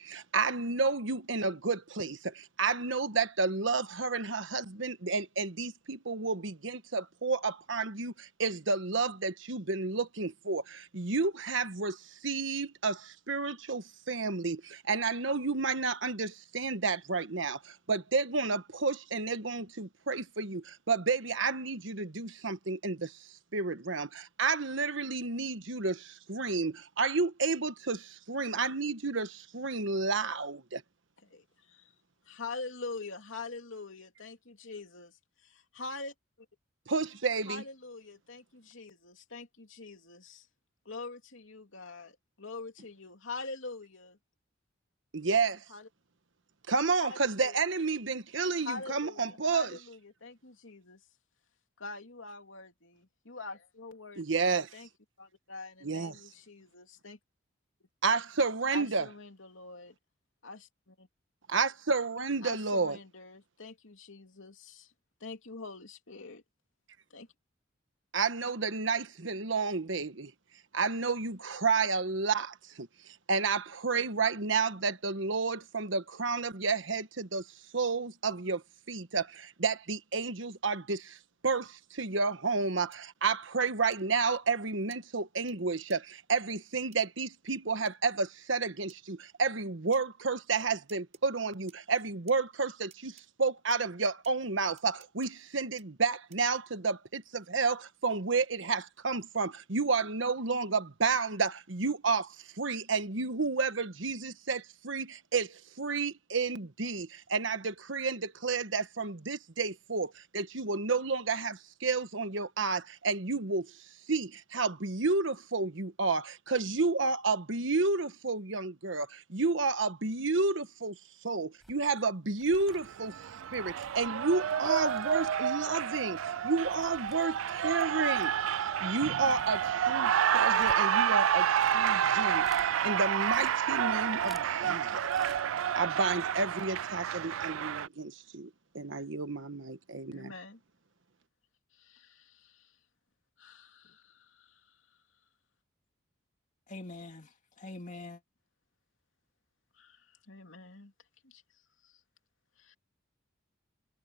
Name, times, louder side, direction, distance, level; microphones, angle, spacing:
voice 1, 0.0-30.8 36.9-37.6 45.1-45.6 46.7-49.8 54.2-54.7 55.8-56.1 58.0-59.1 61.5-63.0 68.1-70.3 70.7-77.4 77.7-78.6 78.9-81.2 81.4-113.7 114.1-121.0 121.2-123.1 123.5-128.3 128.8-134.9 135.7-138.5 138.7-140.3, right 4 dB, 70° right, 1.3 m, -31 dB
voice 2, 31.2-31.9 32.2-36.5 37.4-40.5 40.8-44.2 45.7-45.9 47.0-47.6 48.6-51.0 51.8-54.9 55.2-57.2 58.7-59.9 60.4-61.1 62.4-64.9 65.2-66.4 67.1-67.3 134.6-135.0 140.1-140.6 141.7-142.8 143.4-145.0 149.7-150.9 151.2-151.4 151.8-152.0 152.6-152.8, left 3 dB, 75° left, 3.0 m, -45 dB
sound 1, 82.9-83.0 83.9-84.0 84.9-85.0 85.5-85.6 85.9-86.0 86.9-87.0 87.9-88.0 88.9-89.0 89.9-90.0 90.9-91.2 91.7-92.4 92.9-93.3 93.7-93.8 94.2-94.3 94.8-95.3 95.8-95.9 96.3-96.5, right 9 dB, 35° right, 5.2 m, -57 dB
sound 2, 121.6-121.9 122.2-125.5 125.8-127.9 128.1-132.7 133.0-134.8 135.0-135.4 135.7-135.8, equal, ahead, 6.1 m, -56 dB
Cheering, 122.7-137.9, right 9 dB, 85° right, 0.4 m, -29 dB
voice 3, 146.7-147.3 147.6-148.2, left 2 dB, 40° left, 2.1 m, -43 dB
head